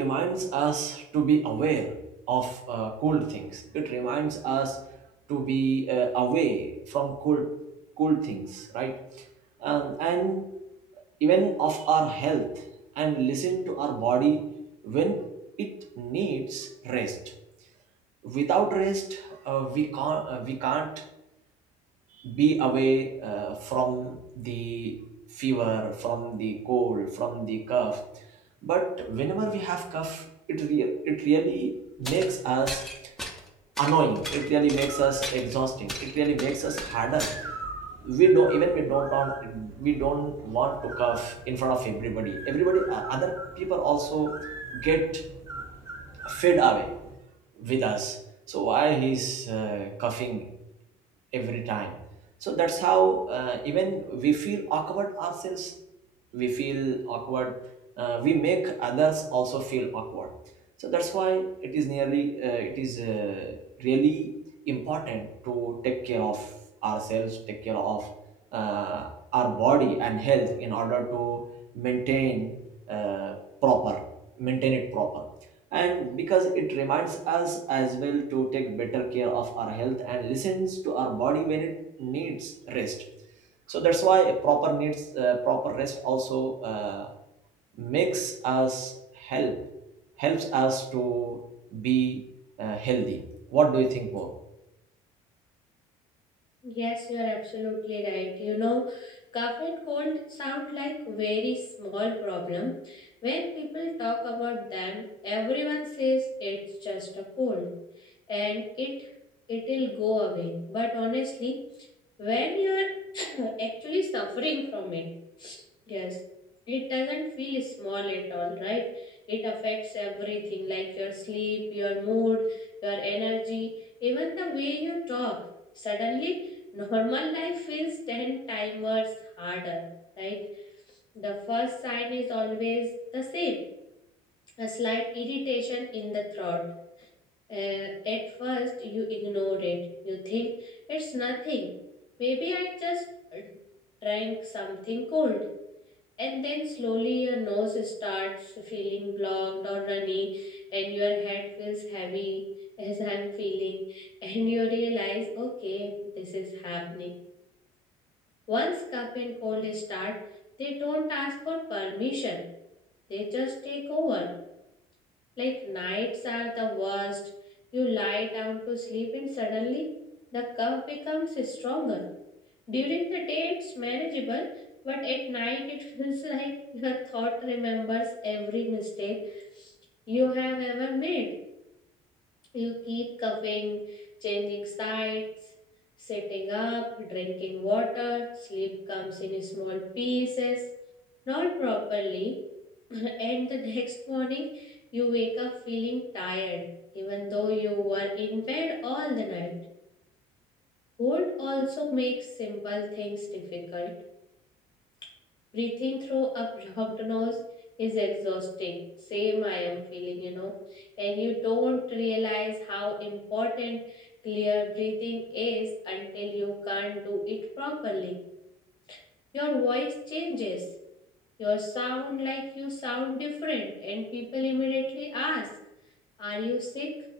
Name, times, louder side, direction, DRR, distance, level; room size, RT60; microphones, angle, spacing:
voice 1, 0.0-1.9 2.3-4.8 5.3-7.5 8.0-9.2 9.6-10.4 11.2-12.7 13.0-14.4 14.8-15.2 15.6-17.3 18.2-21.0 22.2-25.0 25.3-28.2 28.6-33.1 33.8-37.3 38.0-44.3 44.7-45.3 46.2-46.9 47.6-48.2 48.5-50.5 51.3-52.0 52.4-55.7 56.3-57.5 58.0-60.3 60.8-64.3 64.7-66.5 66.8-68.1 68.5-71.5 71.7-72.5 72.9-74.0 74.4-75.3 75.7-83.1 83.7-87.1 87.8-89.6 90.2-91.4 91.7-92.2 92.6-93.2 93.5-94.3, right 6 dB, 70° right, 6 dB, 0.6 m, -27 dB
sound 1, 32.0-32.3 32.7-33.5 33.8-35.6 35.9-37.4, equal, 5° left, 0.5 m, -35 dB
sound 2, 34.6-47.1, right 2 dB, 25° right, 0.9 m, -41 dB
voice 2, 96.6-107.7 108.0-109.1 109.5-111.5 112.2-112.9 113.1-115.0 115.4-115.6 115.9-116.2 116.7-125.4 125.7-129.1 129.4-129.8 130.2-130.4 131.1-132.9 133.1-133.6 134.6-136.6 137.5-139.8 140.0-141.7 142.2-143.0 143.3-143.6 144.0-145.4 146.2-152.4 152.8-157.1 158.5-160.1 160.6-162.4 163.1-164.3 165.4-167.2 167.7-169.8 170.3-172.0 172.7-179.7 180.1-181.3 182.5-185.2 186.1-190.6 191.3-192.3 192.9-196.6 196.9-199.5 201.0-203.9 205.5-207.4 207.8-208.7 209.1-218.2 218.9-219.0 219.3-220.6 221.4-225.5 226.2-226.9, left 2 dB, 35° left, 0 dB, 0.7 m, -30 dB
5.9 x 2.3 x 2.5 m, 0.90 s
cardioid pair, 125°, 13 cm